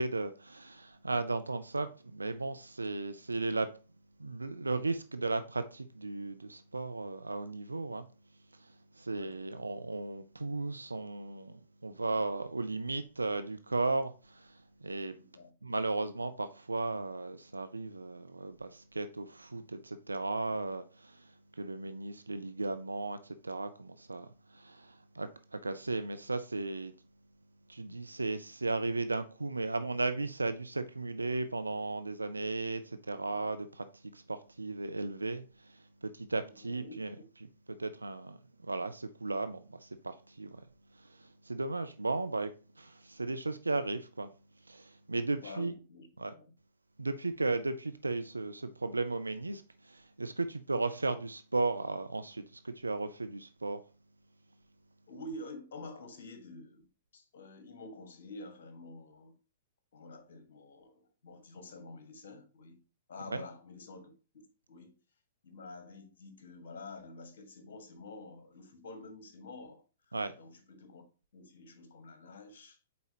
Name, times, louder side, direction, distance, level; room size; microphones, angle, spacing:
voice 1, 0.0-3.7 4.2-8.1 9.0-15.1 15.6-21.3 21.6-26.9 27.7-33.9 34.1-37.1 37.7-40.6 41.0-42.5 42.8-44.3 44.7-45.7 46.2-46.3 47.0-53.8 63.3-63.4 70.1-70.3, right 3 dB, 80° right, 0.4 m, -35 dB
voice 2, 9.1-9.7 15.2-15.5 36.4-37.1 45.4-46.1 46.3-46.5 55.1-56.9 57.1-59.3 59.9-62.8 63.1-64.9 65.4-71.0 71.3-73.0, left 2 dB, 55° left, 1.4 m, -49 dB
8.5 x 4.1 x 2.8 m
figure-of-eight pair, 110°, 0 cm